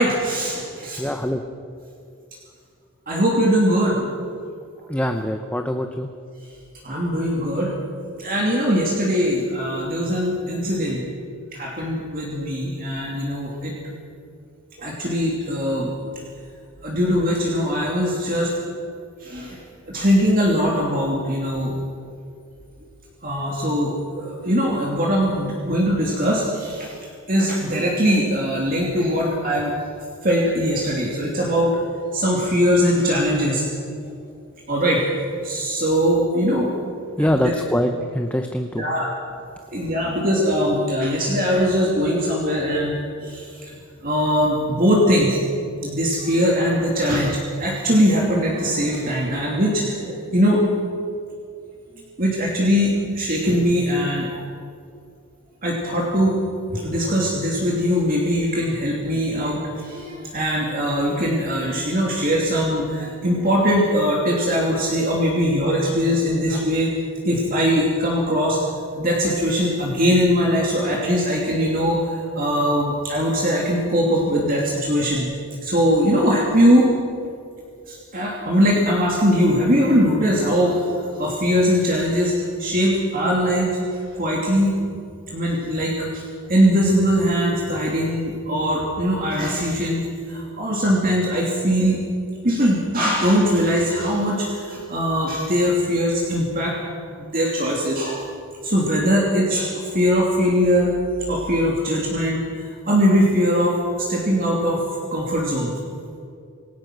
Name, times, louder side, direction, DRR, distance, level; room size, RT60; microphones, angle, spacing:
voice 1, 0.0-1.0 3.1-4.1 6.8-7.7 8.2-11.0 11.5-13.7 14.8-15.9 16.8-18.5 19.2-19.6 19.9-21.7 23.2-26.9 27.3-29.7 30.2-31.8 32.1-33.7 34.7-35.1 35.4-36.7 37.4-37.5 38.8-39.1 39.7-45.4 45.8-50.6 52.2-54.4 55.6-56.4 56.7-66.9 67.2-68.6 68.9-75.3 75.6-76.9 77.9-83.8 84.1-84.7 85.3-90.0 90.3-92.0 92.4-96.8 97.2-98.2 98.6-100.9 101.3-104.8 105.1-105.7, equal, 40° right, -3 dB, 2.8 m, -21 dB
voice 2, 1.0-1.4 4.9-6.1 37.2-38.8, equal, 5° left, 5 dB, 0.8 m, -23 dB
27.5 x 18.0 x 6.2 m, 2.4 s
head